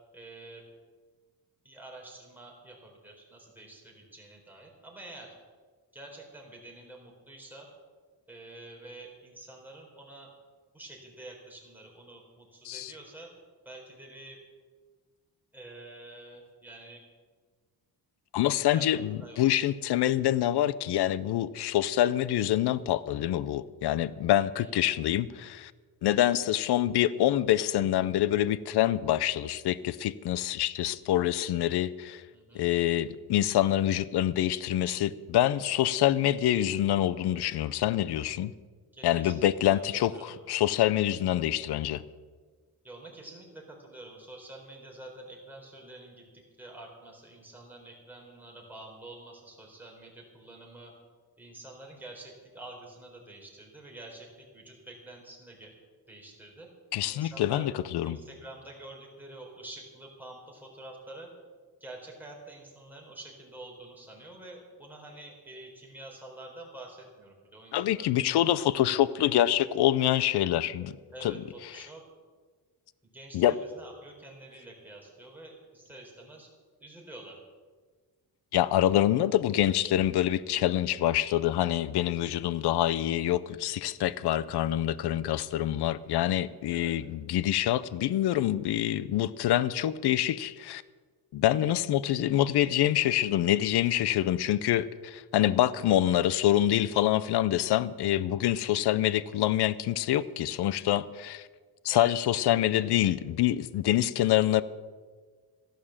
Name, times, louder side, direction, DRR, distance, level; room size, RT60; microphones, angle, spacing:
voice 1, 0.1-0.6 1.6-5.3 5.9-7.7 8.3-10.3 10.7-13.3 13.6-14.4 15.5-17.0 18.6-19.5 24.6-24.7 32.3-32.7 38.9-39.7 40.1-40.4 42.8-46.2 46.6-50.9 51.4-55.7 56.1-56.7 57.1-57.7 58.0-61.3 61.8-68.4 68.8-69.2 71.1-72.0 73.1-76.5 76.8-77.3 82.5-82.6 86.7-86.9 101.9-102.1 102.5-102.6, right 2 dB, 5° right, -2 dB, 4.0 m, -48 dB
voice 2, 18.3-25.7 26.0-32.2 32.5-38.5 39.0-42.0 56.9-58.2 67.7-71.0 71.2-71.3 73.3-73.5 78.5-90.8 91.3-101.5 101.8-104.6, left 12 dB, 80° left, 17 dB, 0.6 m, -26 dB
14.0 x 11.5 x 7.3 m, 1.5 s
wide cardioid pair, 145°, 39 cm